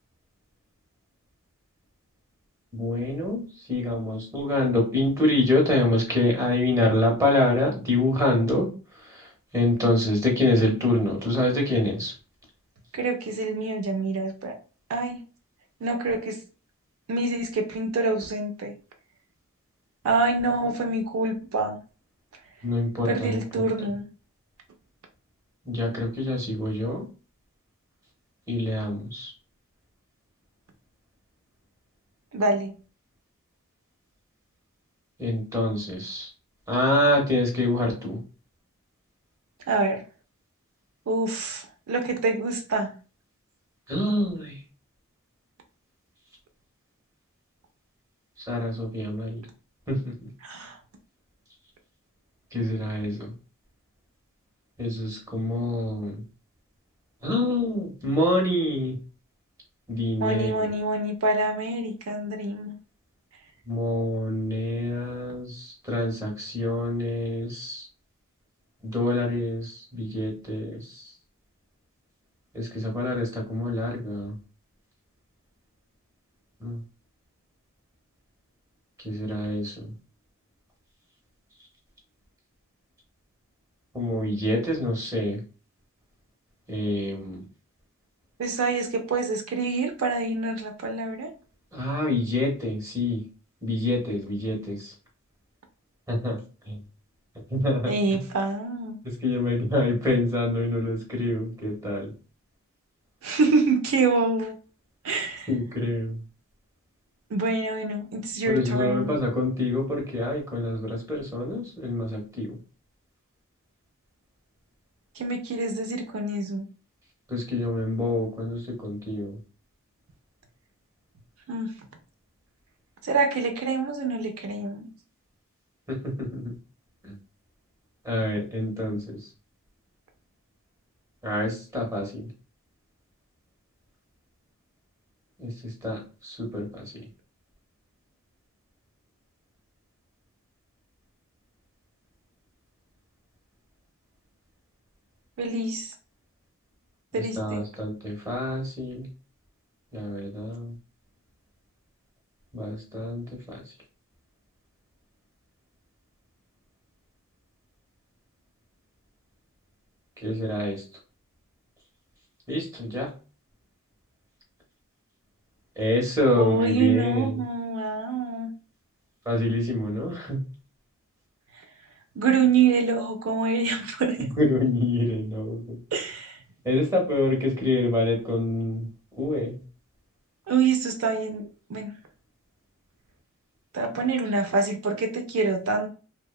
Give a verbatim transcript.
Bueno, sigamos jugando pinturillo. Tenemos que adivinar la palabra dibujando. Entonces, ¿de quién es el turno? ¿Tú sabes de quién es? Creo que es el mío, ya mira, espera. Ay, no creo que es. Me dice es que pintor ausente. Ay, no, fue mi culpa. No importa, Perdí no el importa. turno. Ya creo que ya sigo yo y le damos. Vale. Entonces, ah, tienes que dibujar tú. A ver. Uf, lo que te gusta. Ay, Sara Sofía Mayra. ¿Qué será eso? Eso es como... ¡Oh! Money. Money, Dinero. money, money para American Dream. Monedas, transacciones, dólares, billetes. Es que esa palabra está como larga. Mm, ¿Qué será eso? Como billetes, no sé. Em, Pues sabes que puedes escribir para adivinar la palabra. ah, billete, sí. Billetes, billetes. Epa. Es que yo me quedé pensando y no lo escribo. ¿Qué tal? Qué bobo. Sí, creo. Bueno, bueno, it's Pero your eso solo me turn. pasa contigo porque, ay, con las otras personas es más activo. ¿Qué me quieres decir con eso? Pues que yo me embobo cuando estoy contigo. Mm, ¿Será que le creemos o no le creemos? A ver, entonces. Ah, este está fácil. Este está súper fácil. Feliz, Está triste. bastante fácil, la verdad. Bastante fácil. ¿Qué será esto? Listo, ya. Eso, muy Uy, no. bien. Wow. Facilísimo, ¿no? Gruñir el ojo, como diría por ahí. Gruñir, no. Eso está peor que escribir ballet con V. Uy, esto está bien. Bueno, te voy a poner una fácil porque te quiero tanto.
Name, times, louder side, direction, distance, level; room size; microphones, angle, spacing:
voice 1, 2.7-8.7 8.9-12.1 20.6-20.7 22.6-23.7 25.6-27.1 28.5-29.3 35.2-36.3 36.7-38.2 43.9-44.6 48.4-49.5 49.9-50.3 52.5-53.3 54.8-56.2 57.2-59.0 59.9-60.7 63.7-67.9 68.8-71.1 72.5-74.4 76.6-76.8 79.0-79.9 83.9-85.4 86.7-87.4 91.7-93.3 93.6-94.9 96.1-96.8 97.5-98.2 99.0-102.1 105.5-106.2 108.5-112.6 117.3-119.4 125.9-126.6 127.0-127.2 128.0-129.3 131.2-132.3 135.4-137.0 147.2-149.1 149.9-150.7 152.5-153.6 160.2-160.8 162.5-163.1 165.8-167.4 169.3-170.4 174.2-175.8 176.6-178.9 179.2-179.6, left 1 dB, 15° right, 0.7 m, -26 dB
voice 2, 12.9-14.6 14.9-15.2 15.8-16.4 17.1-18.7 20.0-21.8 23.1-24.1 32.3-32.7 39.7-40.0 41.1-42.9 50.4-50.8 60.2-62.7 88.4-91.3 97.9-99.0 103.2-104.5 105.0-105.5 107.3-109.2 115.2-116.7 121.5-121.7 123.0-124.9 145.4-145.9 147.1-147.6 166.4-168.5 172.2-174.3 175.9-176.4 180.5-181.9 183.7-185.9, right 3 dB, 65° right, 0.4 m, -26 dB
2.7 x 2.1 x 2.2 m
head